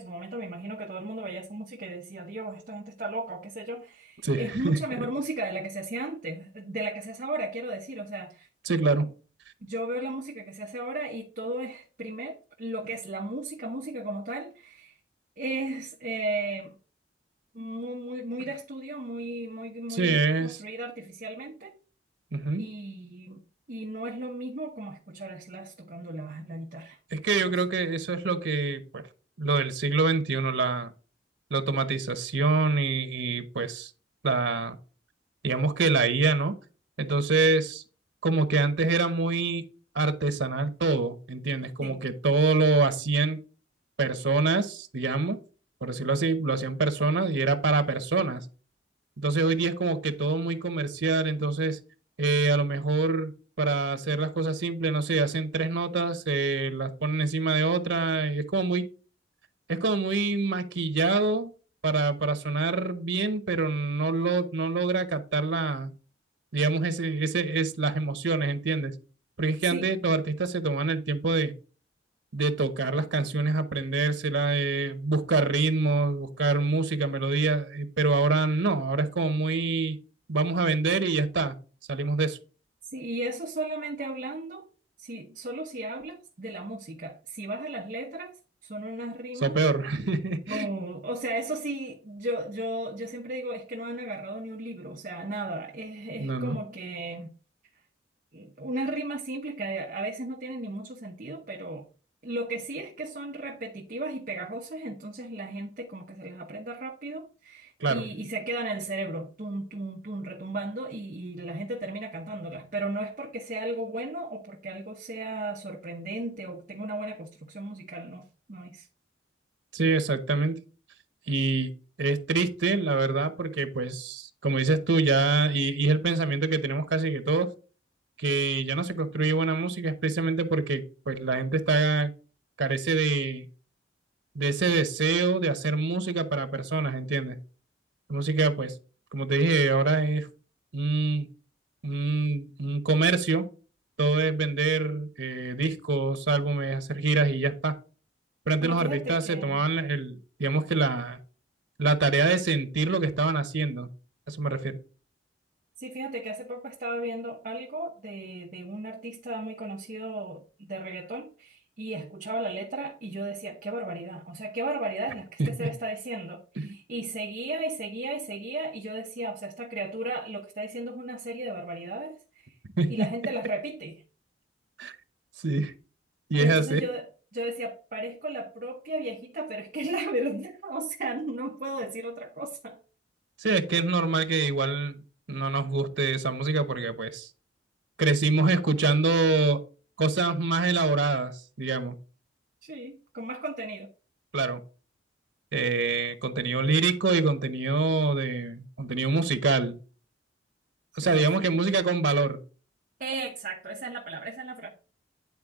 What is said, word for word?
En ese momento me imagino que todo el mundo veía esa música y decía, Dios, esta gente está loca o qué sé yo. Sí, Es mucha mejor música de la que se hacía antes, de la que se hace ahora, quiero decir. O sea, sí, claro. yo veo la música que se hace ahora y todo es, primero, lo que es la música, música como tal, es eh, muy, muy, muy de estudio, muy, muy, Sí, muy es. construida artificialmente Ujú. y, y no es lo mismo como escuchar a Slash tocando la, la guitarra. Es que yo creo que eso es lo que, bueno, lo del siglo veintiuno, la, la automatización y, y, pues la, digamos que la I A, ¿no? Entonces, como que antes era muy artesanal todo, ¿entiendes? Como Sí, que todo lo hacían personas, digamos, por decirlo así, lo hacían personas y era para personas. Entonces hoy día es como que todo muy comercial, entonces eh, a lo mejor para hacer las cosas simples, no sé, hacen tres notas, eh, las ponen encima de otra, y es como muy, es como muy maquillado para, para sonar bien, pero no, lo, no logra captar la, digamos, ese, ese, es las emociones, ¿entiendes? Porque es que antes sí, los artistas se tomaban el tiempo de, de tocar las canciones, aprendérselas, eh, buscar ritmos, buscar música, melodía, eh, pero ahora no, ahora es como muy, vamos a vender y ya está, salimos de eso. sí, y eso solamente hablando, si, solo si hablas de la música. Si vas a las letras, son unas Eso rimas. peor. Oh, o sea, eso sí, yo, yo, yo siempre digo, es que no han agarrado ni un libro, o sea, nada, es, es No, no. como que unas rimas simples que a veces no tienen ni mucho sentido, pero lo que sí es que son repetitivas y pegajosas, entonces la gente como que se les aprende rápido y, Claro. y se quedan en el cerebro, tum, tum, tum, retumbando y, y la gente termina cantándolas, pero no es porque sea algo bueno o porque algo sea sorprendente o tenga una buena construcción musical, no, no es. Sí, exactamente. Y es triste, la verdad, porque pues, como dices tú, ya, y, y es el pensamiento que tenemos casi que todos, que ya no se construye buena música, es precisamente porque pues la gente está, carece de, de ese deseo de hacer música para personas, ¿entiendes? La música, pues, como te dije, ahora es un, un, un comercio, todo es vender eh, discos, álbumes, hacer giras y ya está. Pero antes Bueno, los fíjate artistas se que tomaban el, digamos que la, la tarea de sentir lo que estaban haciendo. A eso me refiero. Sí, fíjate que hace poco estaba viendo algo de, de un artista muy conocido de reggaetón y escuchaba la letra y yo decía, qué barbaridad, o sea, qué barbaridad es la que este ser está diciendo. Y seguía y seguía y seguía y yo decía, o sea, esta criatura lo que está diciendo es una serie de barbaridades y la gente las repite. Sí, y Y es entonces yo, así. yo decía, parezco la propia viejita, pero es que es la verdad, o sea, no puedo decir otra cosa. Sí, es que es normal que igual no nos guste esa música porque pues crecimos escuchando cosas más elaboradas, digamos. Sí, con más contenido. Claro, eh, contenido lírico y contenido de contenido musical. O sea, Sí, digamos que sí. música con valor. Exacto, esa es la palabra, esa es la frase.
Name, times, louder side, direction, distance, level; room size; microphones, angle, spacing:
voice 1, 0.0-8.5 8.9-9.1 9.6-15.0 15.4-16.8 17.5-21.7 22.6-23.4 23.7-27.0 27.5-27.6 41.8-42.0 69.7-69.9 82.9-84.7 85.0-88.3 88.6-89.6 90.5-97.3 98.3-101.9 102.2-118.9 148.6-149.6 155.8-172.5 172.9-174.0 176.4-182.8 192.6-193.9 201.0-201.6 203.0-204.7, right 2 dB, 45° right, 0.8 m, -35 dB
voice 2, 4.2-4.8 8.7-9.1 19.9-20.6 22.3-22.6 27.1-29.0 29.4-30.9 31.5-33.9 34.2-34.8 35.4-36.5 37.0-37.8 38.2-39.6 39.9-43.4 44.0-45.4 45.8-48.4 49.2-51.8 52.2-53.3 53.6-58.8 59.7-61.5 61.8-65.9 66.5-68.9 69.4-71.5 72.3-80.0 80.3-81.5 81.9-82.4 89.4-90.7 96.2-96.6 107.8-108.1 119.7-120.6 121.3-121.7 122.0-127.5 128.2-132.1 132.6-133.5 134.3-137.4 138.1-138.7 139.1-140.3 140.7-141.3 141.8-143.5 144.0-147.7 148.5-151.2 151.8-153.9 154.3-154.8 165.4-165.7 166.6-166.8 172.8-173.1 174.8-174.9 175.4-175.7 176.3-176.8 183.4-185.0 185.3-187.3 188.0-189.6 190.0-191.3 191.6-192.0 194.3-194.6 195.5-199.8 200.9-202.4, right 3 dB, 90° right, 0.9 m, -25 dB
9.5 x 4.4 x 3.6 m
head